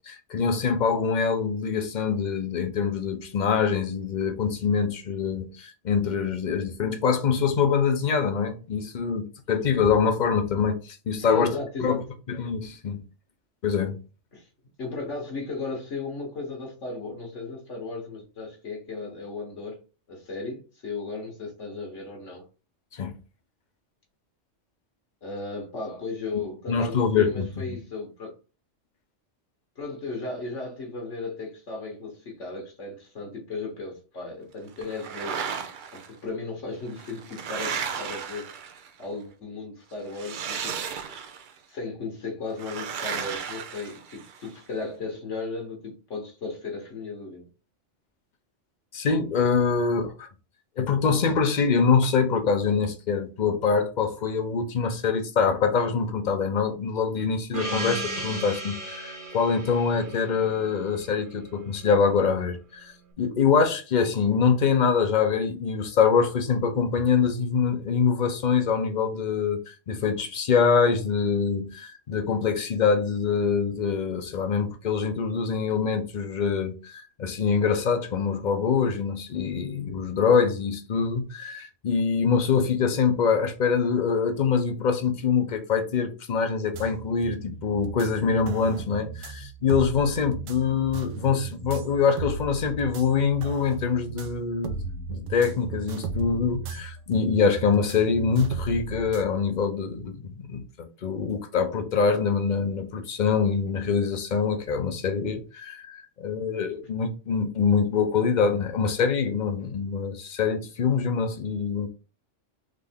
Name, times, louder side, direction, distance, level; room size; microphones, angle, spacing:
voice 1, 0.1-11.5 11.8-12.0 12.3-13.0 13.6-14.0 22.9-23.1 26.7-27.8 48.9-50.3 50.8-94.8 95.1-111.9, left 6 dB, 45° left, 0.7 m, -24 dB
voice 2, 11.2-12.0 14.3-14.5 14.8-19.8 20.1-22.4 25.2-28.3 29.8-35.5 35.9-38.5 39.0-40.8 41.7-47.5 91.3-91.4, left 3 dB, 70° left, 1.6 m, -35 dB
sound 1, 34.8-36.1 36.9-39.0 40.1-41.5 42.6-44.5, right 7 dB, 60° right, 0.5 m, -34 dB
Gong, 57.5-61.9, right 3 dB, 45° right, 1.2 m, -36 dB
sound 2, 86.7-99.3, right 5 dB, 75° right, 1.0 m, -36 dB
3.9 x 3.3 x 3.5 m
omnidirectional pair, 1.3 m